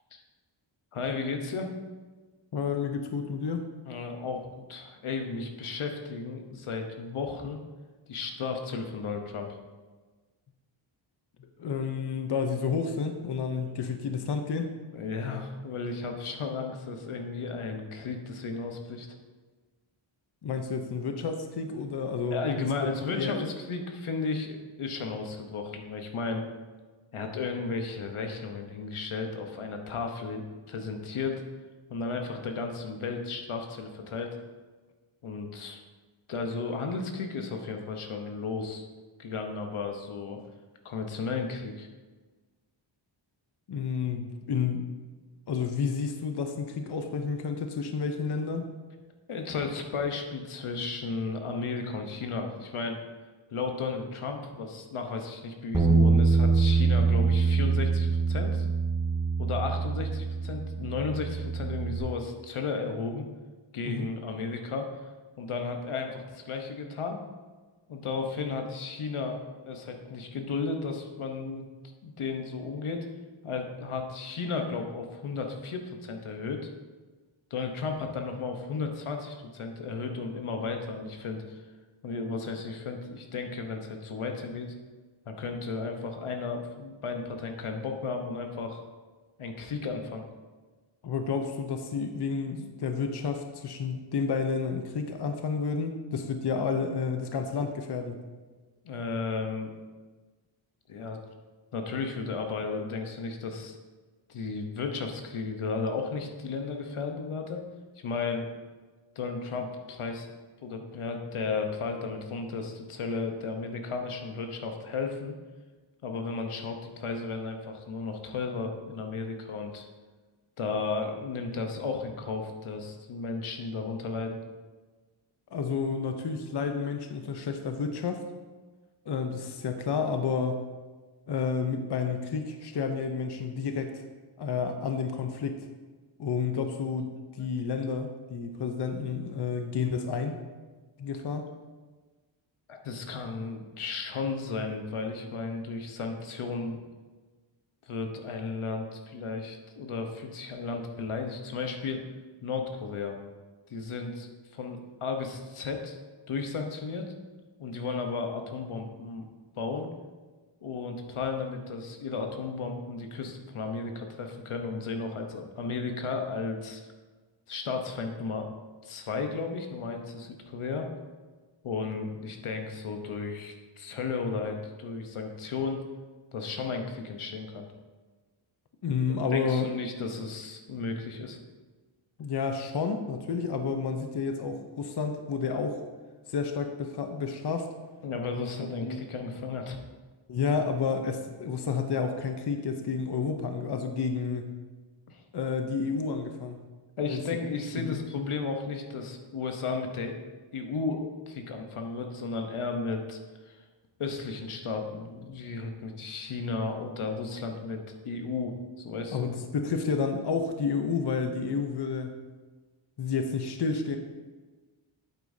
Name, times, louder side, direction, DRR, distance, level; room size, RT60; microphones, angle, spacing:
voice 1, 0.9-1.7 3.9-7.6 8.1-9.5 14.9-19.1 22.3-26.5 27.1-31.4 31.9-34.3 35.2-35.8 36.3-38.8 39.2-40.4 40.8-41.9 49.3-53.0 53.5-58.7 59.4-63.3 63.7-65.1 65.4-67.2 67.9-69.4 69.6-71.6 72.0-73.1 73.4-76.6 77.5-81.6 82.0-84.7 85.3-88.8 89.4-90.2 98.8-99.7 100.9-101.2 101.7-103.8 104.3-107.6 108.0-108.5 109.2-110.3 110.6-115.4 116.0-119.9 120.6-124.4 137.4-137.5 142.7-146.8 147.9-152.0 152.4-153.2 153.7-156.0 156.3-157.1 157.6-159.3 159.5-159.9 160.6-166.8 167.5-168.5 168.8-170.9 171.6-175.8 176.3-177.7 179.3-181.4 188.0-189.8 195.1-195.2 197.0-203.2 203.4-203.6 204.0-209.3, left 4 dB, 90° left, 4 dB, 1.0 m, -34 dB
voice 2, 2.5-3.7 11.6-14.7 20.4-22.7 23.1-23.5 43.7-44.9 45.5-48.6 63.8-64.1 91.0-98.2 125.5-128.2 129.1-130.7 131.3-134.0 134.4-135.6 136.2-140.4 141.0-141.5 178.8-179.7 182.2-185.8 186.3-187.7 188.8-189.0 190.3-194.5 195.3-196.6 197.1-197.2 197.7-198.0 209.1-212.2 213.0-214.0, left 5 dB, 55° left, 6 dB, 0.7 m, -30 dB
Bass guitar, 55.7-62.0, right 4 dB, 5° right, 0.7 m, -25 dB
8.6 x 8.2 x 2.7 m, 1.3 s
wide cardioid pair, 105°, 49 cm